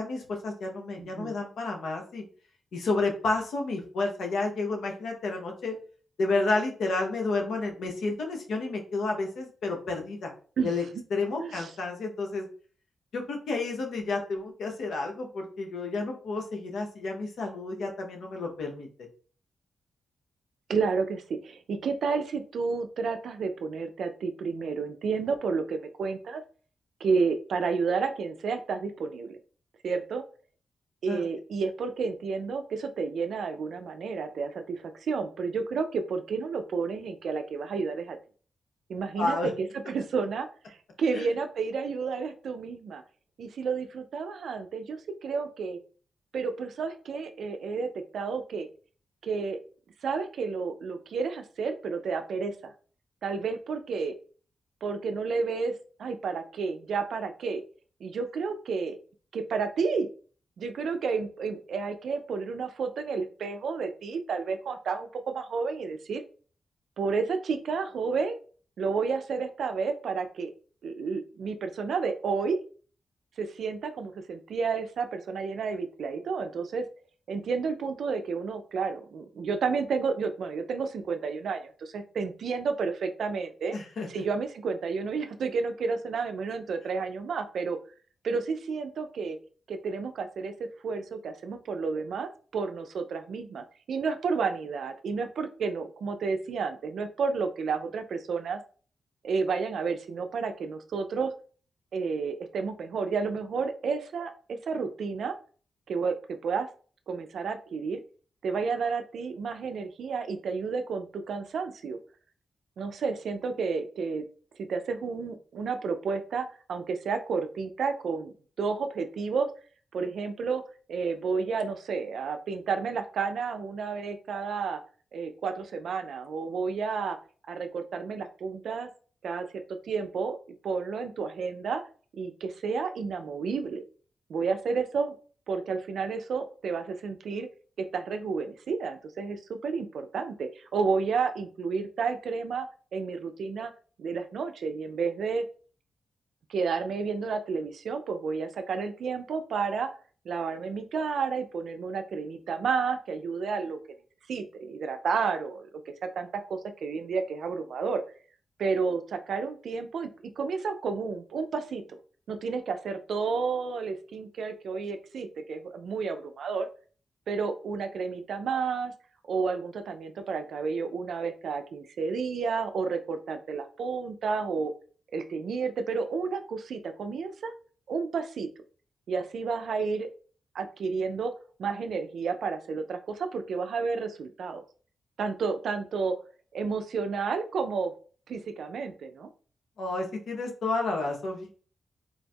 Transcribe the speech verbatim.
mis fuerzas ya no me ya no me dan para más y y sobrepaso mi fuerza, ya llego, imagínate, a la noche, de verdad, literal, me duermo en el me siento en el sillón y me quedo a veces, pero perdida, del extremo cansancio. Entonces, yo creo que ahí es donde ya tengo que hacer algo, porque yo ya no puedo seguir así, ya mi salud ya también no me lo permite. Claro que sí. ¿Y qué tal si tú tratas de ponerte a ti primero? Entiendo por lo que me cuentas que para ayudar a quien sea estás disponible, ¿cierto? Eh, y es porque entiendo que eso te llena de alguna manera, te da satisfacción, pero yo creo que ¿por qué no lo pones en que a la que vas a ayudar es a ti? Imagínate que Ay, esa persona que viene a pedir ayuda eres tú misma. Y si lo disfrutabas antes, yo sí creo que, pero, pero ¿sabes qué? Eh, he detectado que, que sabes que lo, lo quieres hacer, pero te da pereza. Tal vez porque, porque no le ves, ay, ¿para qué? ¿Ya para qué? Y yo creo que, que para ti. Yo creo que hay, hay- hay que poner una foto en el espejo de ti, tal vez cuando estás un poco más joven y decir, por esa chica joven, lo voy a hacer esta vez para que l- mi persona de hoy se sienta como se sentía esa persona llena de vitalidad y todo. Entonces, entiendo el punto de que uno, claro, yo también tengo, yo, bueno, yo tengo cincuenta y un años, entonces te entiendo perfectamente. Si yo a mis cincuenta y uno ya estoy que no quiero hacer nada, me imagino dentro de tres años más, pero, pero sí siento que, que tenemos que hacer ese esfuerzo que hacemos por lo demás, por nosotras mismas. Y no es por vanidad, y no es porque no, como te decía antes, no es por lo que las otras personas eh, vayan a ver, sino para que nosotros eh, estemos mejor. Y a lo mejor esa, esa rutina que, vue- que puedas comenzar a adquirir te vaya a dar a ti más energía y te ayude con tu cansancio. No sé, siento que, que si te haces un- una propuesta, aunque sea cortita, con dos objetivos, por ejemplo, eh, voy a, no sé, a pintarme las canas una vez cada eh, cuatro semanas, o voy a, a recortarme las puntas cada cierto tiempo, y ponlo en tu agenda y que sea inamovible. Voy a hacer eso porque al final eso te va a hacer sentir que estás rejuvenecida, entonces es súper importante. O voy a incluir tal crema en mi rutina de las noches y en vez de quedarme viendo la televisión, pues voy a sacar el tiempo para lavarme mi cara y ponerme una cremita más que ayude a lo que necesite, hidratar o lo que sea, tantas cosas que hoy en día que es abrumador. Pero sacar un tiempo y, y comienza con un, un pasito. No tienes que hacer todo el skincare que hoy existe, que es muy abrumador, pero una cremita más o algún tratamiento para el cabello una vez cada quince días o recortarte las puntas o el teñirte, pero una cosita, comienza un pasito y así vas a ir adquiriendo más energía para hacer otras cosas porque vas a ver resultados, tanto, tanto emocional como físicamente, ¿no? ay, sí tienes toda la razón.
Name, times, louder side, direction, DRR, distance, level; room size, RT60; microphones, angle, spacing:
voice 1, 0.0-2.2 2.7-5.7 6.2-10.3 10.6-10.8 11.1-12.5 13.1-18.9 31.1-31.2 39.2-39.5 41.1-41.3 83.7-84.2 189.8-191.5, left 3 dB, 80° left, 1 dB, 0.8 m, -31 dB
voice 2, 1.0-1.3 10.6-10.7 11.4-11.7 20.7-26.4 27.0-29.4 29.8-30.2 31.0-38.2 38.9-43.0 43.4-45.8 46.3-47.9 48.1-48.7 49.2-49.6 50.0-52.7 53.2-54.2 54.8-57.6 58.0-59.0 59.3-60.1 60.6-66.2 67.0-68.4 68.8-70.5 70.8-72.6 73.4-76.8 77.3-83.7 84.1-87.8 88.2-89.4 89.7-98.6 99.2-101.3 101.9-105.3 105.9-106.2 106.4-106.7 107.1-108.0 108.4-112.0 112.8-114.2 114.6-119.5 119.9-120.6 120.9-124.8 125.1-127.2 127.5-128.9 129.2-129.5 129.8-130.4 130.6-131.8 132.1-133.8 134.3-135.2 135.5-137.5 137.8-142.7 142.9-143.7 144.0-145.4 146.5-149.9 150.3-153.8 154.3-155.6 156.2-158.0 158.6-160.1 160.4-162.0 162.3-166.7 167.3-168.9 169.3-174.7 175.1-177.5 177.9-178.5 179.1-180.1 180.5-181.3 181.6-184.6 185.2-186.2 186.5-187.9 188.3-189.3, right 5 dB, 75° right, 8 dB, 0.4 m, -31 dB
3.9 x 2.5 x 2.3 m, 0.41 s
cardioid pair, 55°, 0 cm